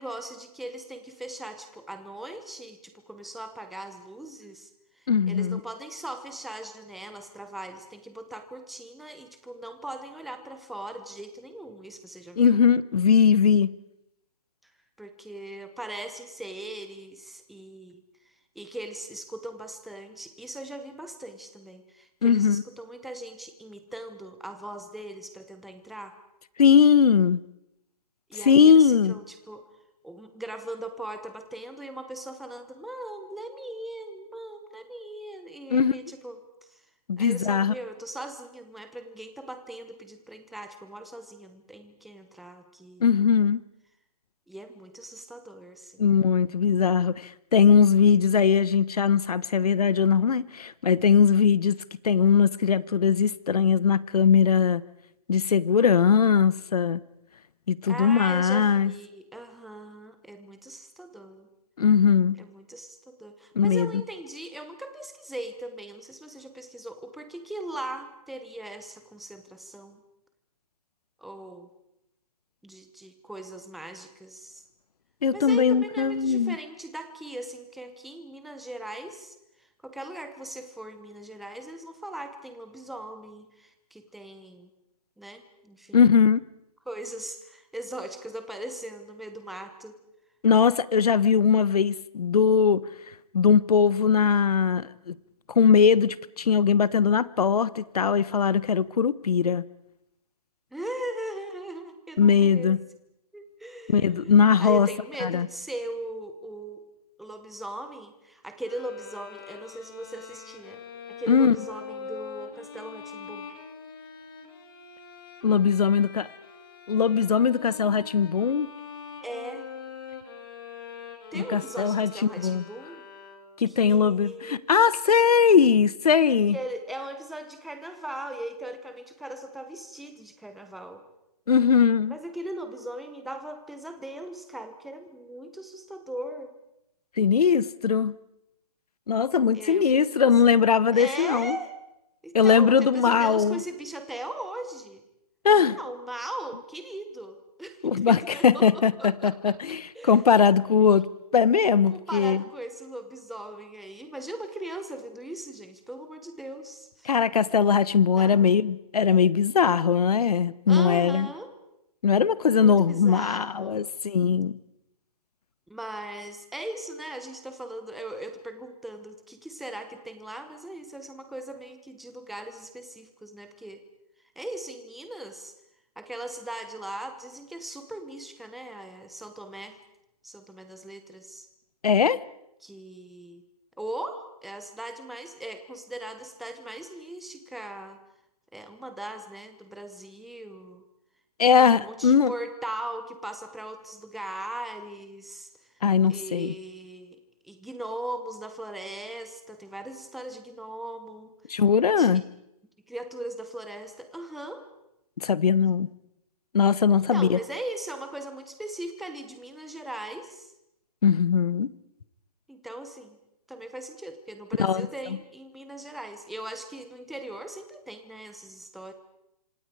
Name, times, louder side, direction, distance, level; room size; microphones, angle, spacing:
voice 1, 0.0-4.7 5.0-12.6 14.6-14.7 15.0-26.2 28.3-29.6 30.0-36.8 37.2-43.4 44.5-46.1 57.9-61.5 62.4-70.0 71.2-71.7 72.6-74.6 75.3-84.7 85.2-86.0 86.9-89.9 100.7-102.8 103.3-104.3 104.6-106.8 107.2-110.8 111.1-113.5 119.2-119.6 121.3-123.0 123.7-124.7 126.5-131.0 132.1-136.6 139.5-140.3 140.9-141.8 142.2-145.0 145.7-150.2 151.9-157.2 158.1-158.6 160.7-161.5 162.5-163.9 165.7-173.8 174.4-175.5 176.0-179.8 180.2-181.5 182.6-183.4 183.8-188.0 188.5-190.8 191.4-197.2 197.4-201.6 201.9-202.2 202.9-204.7 207.0-210.5 212.5-213.2 213.5-218.9, right 1 dB, ahead, 0.8 m, -39 dB
voice 2, 5.1-5.6 12.4-13.7 22.2-22.6 26.6-27.4 28.5-29.2 35.7-35.9 37.1-37.7 43.0-43.6 46.0-51.8 52.0-54.8 55.3-57.0 57.7-58.9 61.8-62.4 63.6-64.0 75.2-76.6 85.9-86.4 90.4-92.9 93.3-95.1 95.5-99.6 102.2-102.8 103.9-104.9 105.2-105.5 111.3-111.6 115.4-116.3 116.9-118.7 121.3-122.6 123.6-126.6 131.5-132.1 137.2-138.2 139.1-141.6 142.3-143.6 145.4-145.8 147.8-152.4 157.1-161.3 162.0-164.5 181.8-182.2 191.4-192.3 195.8-196.5 201.5-202.2 205.2-205.9 206.5-207.4 211.0-211.7 214.6-214.9, left 7 dB, 80° left, 1.0 m, -20 dB
Violin - A major, 108.6-123.8, left 6 dB, 35° left, 3.0 m, -43 dB
27.5 x 26.0 x 4.8 m
hypercardioid pair, 175°, 19 cm